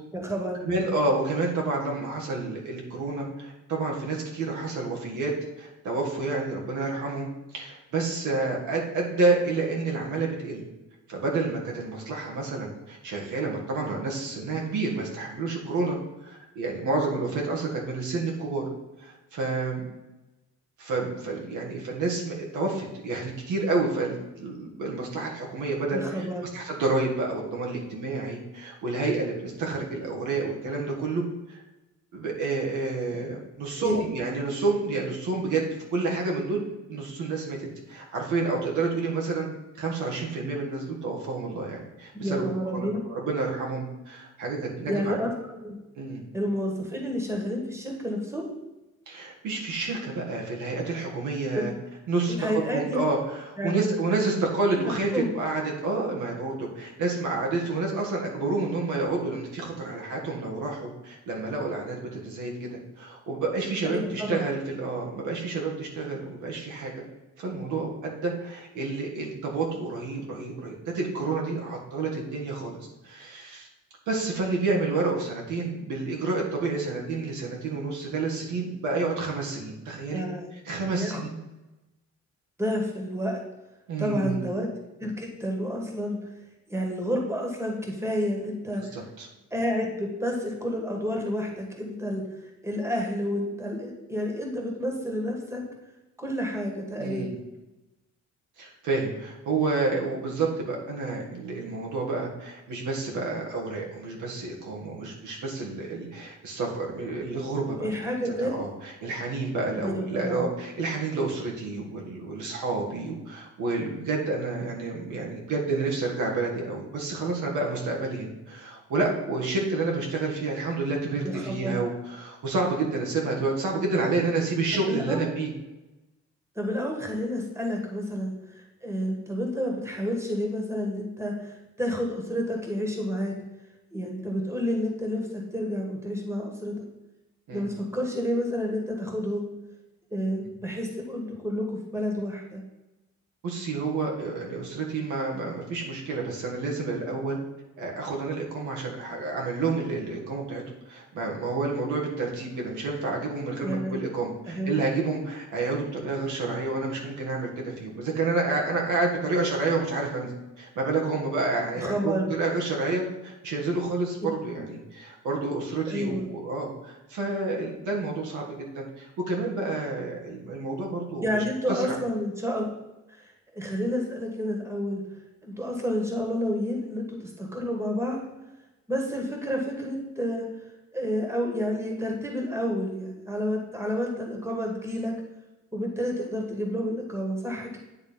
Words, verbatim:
يا خبر! وكمان آه، وكمان طبعًا لمّا حصل ال الكورونا، طبعًا في ناس كتيرة حصل وفيات، توفّوا يعني ربنا يرحمهم، بس أد أدّى إلى إن العمالة بتقِل، فبدل ما كانت المصلحة مثلًا شغّالة ما طبعًا الناس سِنّها كبير ما يستحملوش الكورونا، يعني معظم الوفيات أصلًا كانت من السِن الكبار، ف ف فال يعني فالناس م توفّت، يعني كتير أوي، فال المصلحة الحكومية يا بدل خبر! مصلحة الضرايب بقى والضمان الاجتماعي والهيئة اللي بتستخرج الأوراق والكلام ده كلّه، ب آآ آآ ي نُصّهم يعني نُصّهم يعني نُصّهم بجد في كل حاجة من دول، نُص الناس ماتت حرفيًا، أو تقدري تقولي مثلًا خمسة وعشرين في المِيّة من الناس دول توفّاهم الله يعني يا بسبب نهار الكورونا أبيض! طبعًا، ربنا يرحمهم، حاجة كانت نكبة يعني عليهم. أصلًا إمم. الموظفين اللي شغالين في الشركة نفسهم؟ مش في الشركة بقى، في الهيئات في الحكومية، نُص طب الهيئات ون ذات آه، وناس يعني وناس استقالت وخافت نفسهم. وقعدت آه، ما برضه ناس ما قعدتش وناس أصلًا أجبروهم إن هم يقعدوا، لإن في خطر على حياتهم لو راحوا لمّا لقوا الأعداد بتتزايد كده، وما بقاش في شباب أيوه طبعًا. تشتغل في ال آه، ما بقاش في شباب تشتغل وما بقاش في حاجة، فالموضوع أدّى ال التباطؤ رهيب، رهيب، رهيب، جات الكورونا دي عطّلت الدنيا خالص. بس فاللي بيعمل ورقه في سنتين بالإجراء الطبيعي سنتين لسنتين ونُص، ثلاث سنين، بقى يقعد خمس سنين، تخيّلي! ده خمس هياخد سنين! ضِعف الوقت، طبعًا إمم، ده وقت كتير جدًا، وأصلًا يعني الغُربة أصلًا كفاية إن أنت بالضبط، قاعد بتمثّل كل الأدوار لوحدك، أنت ال الأهل وأنت ال يعني أنت بتمثّل لنَفْسك كل حاجة تقريبًا. إمم، فاهم. هو وبالضبط بقى، أنا ال الموضوع بقى مش بس بقى أوراق ومش بس إقامة ومش مش بس ال ال السفر، آآ الغُربة بقى في في حد حاجة ذاتها تاني؟ آه، الحنين بقى لأو أيوه ل طبعًا. آه، الحنين لأسرتي ول ولأصحابي و وال بجد أنا يعني يعني بجد أنا نِفْسي أرجع بلدي أوي، بس خلاص أنا بقى مستقبلي هنا. ولأ، والشركة اللي أنا باشتغل فيها الحمد لله يا كبرت فيها خبر! و وصعب جدًا أسيبها دلوقتي، صعب جدًا عليّا إن أنا أسيب طَب الشغل اللي أنا الأول فيه. طَب الأول خلّيني أسألك مثلًا آآ، طَب أنت ما بتحاولش ليه مثلًا إن أنت تاخد أسرتك يعيشوا معاك؟ يعني أنت بتقول لي إن أنت نِفْسك ترجع وتعيش مع أسرتك، ما إمم. بتفكّرش ليه مثلًا إن أنت تاخدهم آآ، بحيث تبقوا أنتم كلّكم في بلد واحدة؟ بُصّي، هو آآ يعني أسرتي ما ما ما فيش مشكلة، بس أنا لازم الأول آآ آخُد أنا الإقامة عشان أح أعمل لهم ال الإقامة بتاعتهم، ما ما هو الموضوع بالترتيب كده، مش هينفع أجيبهم من غير ما أجيب إشمعنى؟ الإقامة، إلا فهمتك. هاجيبهم هيقعدوا بطريقة غير شرعية وأنا مش ممكن أعمل كده فيهم، إذا كان أنا قا أنا قاعد بطريقة شرعية ومش عارف أنزل، ما بالك هم بقى يعني يا هيعملوهم خبر! بطريقة غير شرعية مش هينزلوا خالص برضه يعني، برضه أسرتي أيوه. وآه، فال ده الموضوع صعب جدًا، وكمان بقى الم الموضوع برضه مش يعني أنتم مقتصر ع أصلًا إن شاء ال خلّيني أسألك هنا الأول، أنتم أصلًا إن شاء الله ناويين إن أنتم تستقروا مع بعض، بس الفكرة فكرة آآ أو يعني ترتيب الأول يعني على ما ت على ما أنت الإقامة تيجي لك، وبالتالي تقدر تجيب لهم الإقامة، صح كده؟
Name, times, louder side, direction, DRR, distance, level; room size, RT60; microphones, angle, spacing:
voice 1, 0.1-0.6 25.9-26.5 33.8-34.0 42.1-43.0 44.9-45.8 46.3-48.5 51.5-51.7 52.3-53.0 53.6-53.8 54.7-55.3 63.8-64.5 80.1-80.5 81.0-81.2 82.6-83.4 84.0-84.7 85.0-86.2 86.7-89.0 89.5-92.2 92.6-95.6 96.2-97.3 107.8-108.6 109.7-110.5 121.2-121.8 124.9-125.2 126.5-133.3 133.9-136.9 137.5-139.5 140.1-142.6 153.6-154.0 154.5-154.8 161.7-162.4 165.9-166.2 171.2-172.7 173.1-175.0 175.4-178.2 178.9-180.5 180.9-185.2 185.7-187.8, equal, 10° right, 0 dB, 1.6 m, -30 dB
voice 2, 0.6-10.6 11.1-16.0 16.2-18.6 19.0-19.9 20.8-26.3 26.5-31.2 31.5-31.6 32.1-35.6 35.9-39.5 39.7-45.2 45.9-46.2 49.1-51.7 52.1-66.9 67.4-72.8 73.0-73.7 74.1-80.2 80.6-81.4 83.9-84.4 88.8-89.3 97.0-97.3 98.6-107.9 108.2-125.5 137.5-137.7 143.4-147.4 147.8-150.6 150.9-160.3 160.6-168.5 168.7-171.4 171.7-172.0, right 3 dB, 80° right, -2 dB, 1.7 m, -29 dB
9.5 x 3.3 x 4.4 m, 1.0 s
cardioid pair, 90°, 30 cm